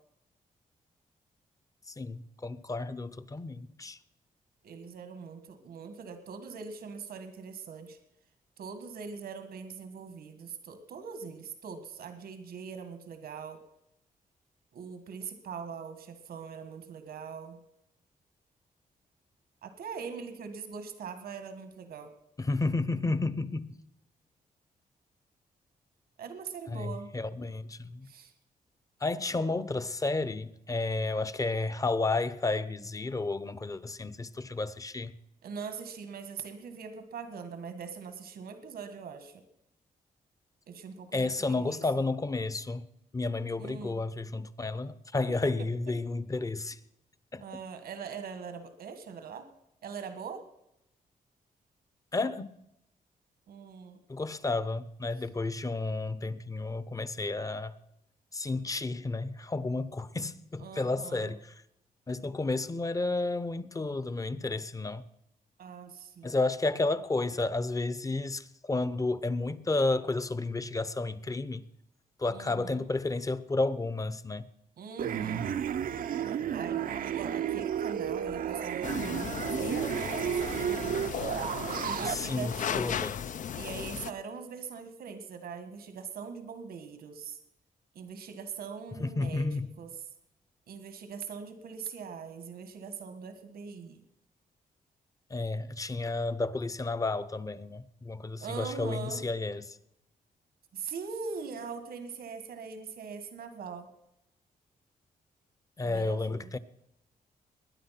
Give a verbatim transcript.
Sim, concordo totalmente. Eles eram muito, muito legais. Todos eles tinham uma história interessante. Todos eles eram bem desenvolvidos. To- todos eles, todos. A J J era muito legal. O principal lá, o chefão, era muito legal. Até a Emily, que eu desgostava, era muito legal. Era uma série Ai, boa. realmente. Aí tinha uma outra série, é, eu acho que é Hawaii Five-O ou alguma coisa assim, não sei se tu chegou a assistir. Eu não assisti, mas eu sempre via propaganda. Mas dessa eu não assisti um episódio, eu acho. Eu tinha um pouco de Essa eu não gostava preguiça. no começo. Minha mãe me obrigou a Hum. ver junto com ela. Aí aí veio o interesse. Ah, ela, ela, ela era boa. É, Chandra? Ela era boa? É, Hum. eu gostava, né? Depois de um tempinho eu comecei a sentir, né, alguma coisa pela série. Aham. Mas no começo não era muito do meu interesse, não. Ah, Mas eu sim. acho que é aquela coisa, às vezes, quando é muita coisa sobre investigação e crime, tu acaba tendo Uhum. preferência por algumas, né? Uhum. Ai, igual aquele canal, ele passava muitas histórias desse tipo. Sim, todas. E aí só eram as versões diferentes. Era a investigação de bombeiros, investigação de médicos, investigação de policiais, investigação do F B I. É, tinha da Polícia Naval também, né? Alguma coisa assim, eu acho que é o Aham. N C I S. Sim, a outra N C S era a N C S Naval. É, eu lembro que Mesmo. tem.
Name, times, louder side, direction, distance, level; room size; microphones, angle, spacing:
voice 1, 1.9-4.0 22.4-23.8 26.7-28.1 29.0-35.1 41.1-42.9 43.1-46.8 47.3-47.4 52.1-52.6 54.1-57.7 58.3-61.4 62.1-65.0 66.2-71.7 72.2-74.5 82.0-83.2 89.0-89.7 95.3-99.8 105.8-106.6, left 3 dB, 20° left, 0.8 m, -32 dB
voice 2, 4.6-8.0 8.6-13.6 14.7-17.6 19.6-22.1 26.2-27.1 28.0-28.3 35.4-39.4 40.7-41.8 43.6-44.0 45.4-45.7 47.4-49.5 49.8-50.4 53.5-54.0 60.6-61.3 65.6-66.4 72.3-72.9 74.8-75.5 76.2-76.8 77.1-81.1 81.8-83.0 83.5-87.4 87.9-89.9 90.7-94.0 98.4-99.3 100.7-103.9 105.8-106.5, right 6 dB, 85° right, 1.7 m, -42 dB
sound 1, 75.0-82.2, right 9 dB, 70° right, 0.7 m, -32 dB
sound 2, 78.8-84.1, left 8 dB, 60° left, 0.5 m, -36 dB
21.0 x 9.8 x 5.8 m
cardioid pair, 115°, 15 cm